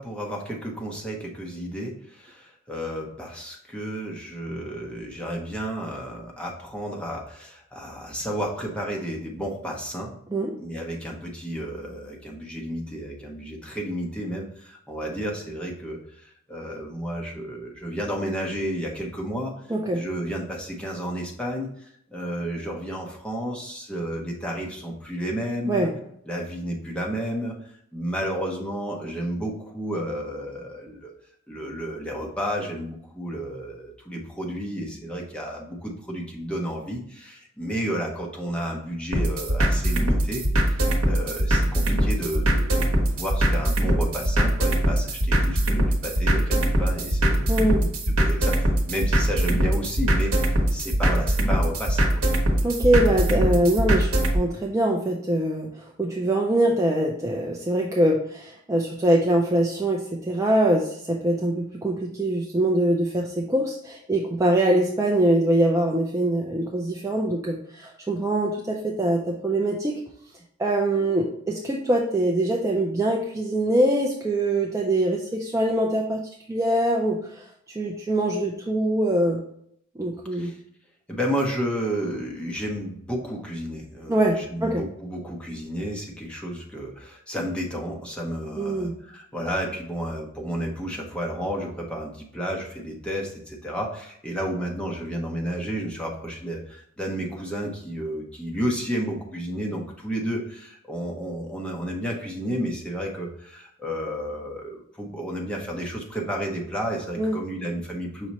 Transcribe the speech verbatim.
pour avoir quelques conseils, quelques idées, heu, parce que je j'aimerais bien, heu, apprendre à à savoir préparer des des bons repas sains, Mmh. mais avec un petit, heu, avec un budget limité, avec un budget très limité même, on va dire. C'est vrai que, heu, moi je je viens d'emménager il y a quelques mois, OK. je viens de passer quinze ans en Espagne, heu, je reviens en France, heu, les tarifs sont plus les mêmes, Ouais. la vie n'est plus la même. Malheureusement, j'aime beaucoup, heu, le le le les repas, j'aime beaucoup le tous les produits et c'est vrai qu'il y a beaucoup de produits qui me donnent envie. Mais voilà, quand on a un budget, heu, assez limité, heu, c'est compliqué de de pouvoir se faire un bon repas sain, quoi, et pas s'acheter juste du pâté avec du pain et c'est Mmh. c'est peut être ça. Même si ça j'aime bien aussi, mais c'est pas voilà, c'est pas un repas sain, quoi. OK, bah, d heu, non, mais je comprends très bien, en fait, heu, où tu veux en venir. Tu as tu as c'est vrai que, heu, surtout avec l'inflation et cetera, heu, ç ça peut être un peu plus compliqué justement de de faire ses courses et comparé à l'Espagne, il doit y avoir en effet une une grosse différence donc heu, je comprends tout à fait ta ta problématique. Hem, est-ce que toi, tu es déjà tu aimes bien cuisiner? Est-ce que tu as des restrictions alimentaires particulières ou tu tu manges de tout, heu? Donc mmh. Et ben moi je j'aime beaucoup cuisiner, heu, Ouais, j'aime OK. beaucoup, beaucoup cuisiner. C'est quelque chose que ça me détend, ça me Mmh. voilà et puis bon, heu, pour mon épouse, chaque fois elle rentre, je prépare un petit plat, je fais des tests et cetera et là où maintenant je viens d'emménager, je me suis rapproché de d'un de mes cousins qui, heu, qui lui aussi aime beaucoup cuisiner donc tous les deux on on on a on aime bien cuisiner mais c'est vrai que, heu, faut on aime bien faire des choses, préparer des plats et c'est vrai que Mmh. comme lui il a une famille plus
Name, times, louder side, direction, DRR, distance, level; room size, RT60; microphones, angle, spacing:
voice 1, 0.0-10.1 10.6-19.5 19.9-25.9 26.3-27.6 27.9-31.1 31.5-47.6 48.1-52.2 80.3-80.6 81.1-108.3, equal, 5° left, -1 dB, 0.7 m, -32 dB
voice 2, 19.7-20.0 25.7-25.9 47.5-47.9 52.6-54.1 54.3-70.0 70.6-76.2 76.5-77.4 77.8-79.4 80.0-80.5 84.1-84.8 88.6-88.9 107.2-107.4, right 1 dB, 15° right, -1 dB, 0.3 m, -23 dB
sound 1, 39.1-54.4, right 1 dB, 70° right, 1.0 m, -22 dB
6.0 x 2.1 x 4.0 m, 0.69 s
head